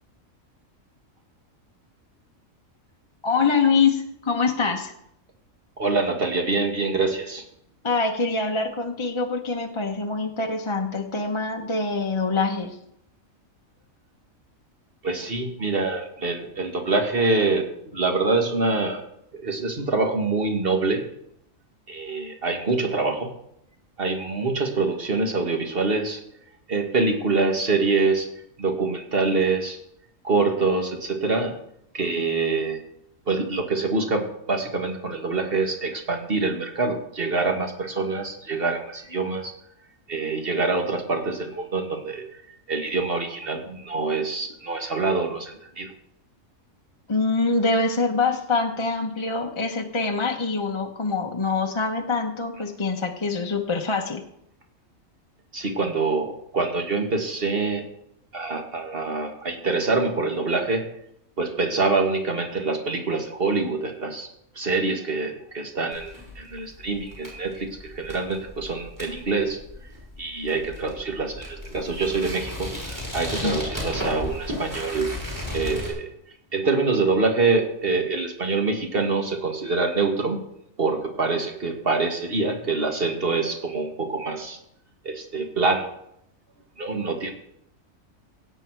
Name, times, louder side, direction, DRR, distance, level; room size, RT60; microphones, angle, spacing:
voice 1, 3.2-4.9 7.8-12.8 47.1-54.2 73.3-73.6, left 4 dB, 25° left, 3 dB, 0.9 m, -24 dB
voice 2, 5.8-7.4 15.0-17.7 17.9-19.0 19.3-21.0 21.9-23.3 24.0-26.2 26.7-28.3 28.6-29.8 30.2-31.5 31.9-32.8 33.3-39.5 40.1-42.3 42.7-45.9 55.5-57.8 58.3-60.9 61.4-64.3 64.6-69.6 70.2-75.1 75.5-76.1 76.5-80.4 80.8-84.6 85.0-85.9 86.8-87.3, right 3 dB, 45° right, 4 dB, 1.8 m, -25 dB
sound 1, 65.9-75.9, left 1 dB, 15° right, 5.3 m, -35 dB
16.5 x 8.2 x 4.6 m, 0.75 s
omnidirectional pair, 1.4 m